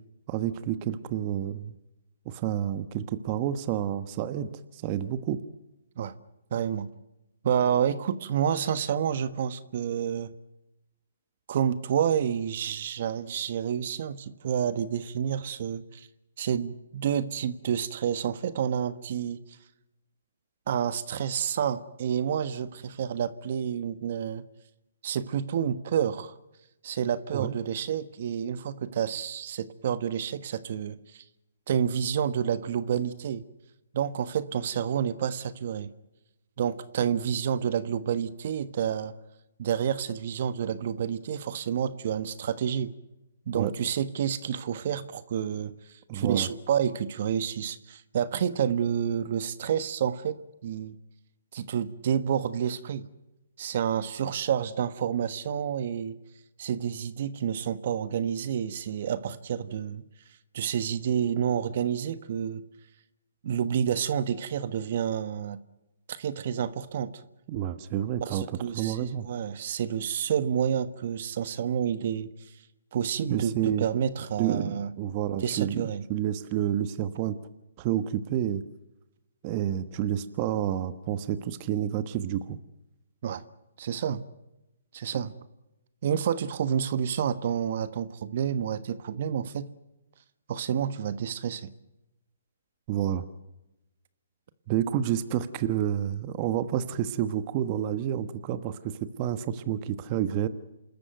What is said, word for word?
avec lui quelques, euh, enfin, quelques paroles, ça, ça aide, ça aide beaucoup. Ouais, carrément. Bah, écoute, moi, sincèrement, je pense que, comme toi, et j'a- j'ai réussi un petit peu à les définir, ce, ces deux types de stress. En fait, on a un petit, un stress sain, et moi, je préfère l'appeler une, euh, c'est plutôt une peur. C'est la peur Ouais, de l'échec, et une fois que tu as cette peur de l'échec, ça te, t'as une vision de la globalité. Donc, en fait, ton cerveau n'est pas saturé. Donc, tu as une vision de la globalité et t'as, derrière cette vision de la globalité, forcément, tu as une stratégie. Donc, ouais, tu sais qu'est-ce qu'il faut faire pour que tu voilà. n'échoues pas et que tu réussisses. Et après, tu as le, le stress, en fait, qui, qui te déborde l'esprit. C'est un surcharge d'informations et c'est des idées qui ne sont pas organisées. Et c'est à partir de, de ces idées non organisées que l'obligation d'écrire devient très très importante Ouais, c'est vrai, t'as, parce t'as que totalement c'est raison. ouais, c'est le seul moyen que sincèrement il est possible Tu de te sais, permettre de, à voilà, tu, désaturer. tu laisses le, le cerveau un peu préoccupé et, et tu le laisses pas penser tout ce qui est négatif du coup. Ouais, c'est ça, c'est ça. Et une fois que tu trouves une solution à ton à ton problème ou à tes problèmes, en fait, forcément tu vas déstresser. Voilà. Ben écoute, j'espère que euh, on va pas stresser beaucoup dans la vie, en tout cas, parce que c'est pas un sentiment qui est très agréable.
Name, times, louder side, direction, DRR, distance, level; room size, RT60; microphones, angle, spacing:
voice 1, 0.3-1.7 2.2-5.4 27.3-27.5 43.5-43.7 46.1-46.5 67.5-68.4 68.7-69.3 73.3-73.9 74.4-75.8 76.1-77.4 77.8-78.6 79.4-82.6 92.9-93.2 94.7-100.5, right 11 dB, 30° right, 12 dB, 1.2 m, -29 dB
voice 2, 6.5-6.9 7.4-10.3 11.5-16.1 16.4-19.4 20.7-24.4 25.0-26.4 26.8-31.2 31.7-33.4 33.9-35.9 36.6-39.1 39.6-42.9 43.5-51.0 51.5-53.1 53.6-56.2 56.6-60.0 60.5-62.6 63.4-65.6 66.1-67.1 68.2-72.3 72.9-74.9 75.4-76.0 83.2-83.4 83.8-84.2 84.9-85.3 86.0-89.7 90.5-91.7, right 8 dB, 50° right, 14 dB, 1.3 m, -29 dB
28.0 x 13.5 x 9.3 m, 0.95 s
hypercardioid pair, 150°, 0 cm